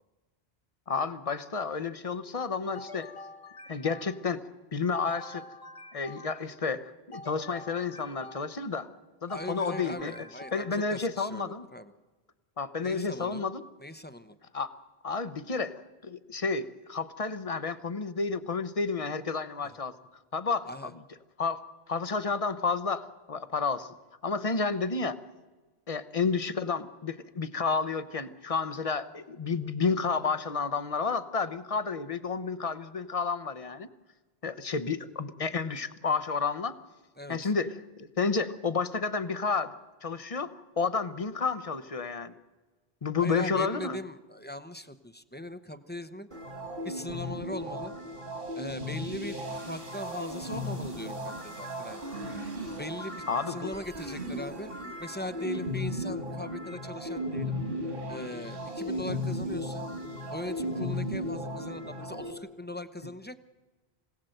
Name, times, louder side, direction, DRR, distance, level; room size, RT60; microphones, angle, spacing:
voice 1, 0.9-3.1 3.7-4.5 4.7-5.4 5.9-8.9 9.2-10.1 10.5-11.7 12.6-13.6 14.5-14.7 15.0-19.9 20.3-20.7 21.4-21.6 21.9-23.9 24.2-25.2 25.9-33.9 34.4-36.8 37.3-39.7 40.0-42.3 43.0-44.0 53.3-53.7, left 4 dB, 35° left, 13 dB, 0.9 m, -31 dB
sound 1, 2.8-4.4 4.9-6.6 7.1-8.8 9.3-11.0, left 2 dB, 70° left, 1.7 m, -46 dB
voice 2, 9.3-11.9 12.8-13.4 13.8-14.4 20.7-20.9 37.2-37.5 43.2-46.3 46.8-47.9 48.6-52.0 52.8-54.7 55.0-57.5 58.1-59.9 60.3-63.4, left 1 dB, 10° left, 11 dB, 0.7 m, -40 dB
sound 2, 46.3-62.3, equal, 65° right, 3.0 m, -36 dB
25.5 x 17.0 x 7.9 m, 1.3 s
omnidirectional pair, 1.0 m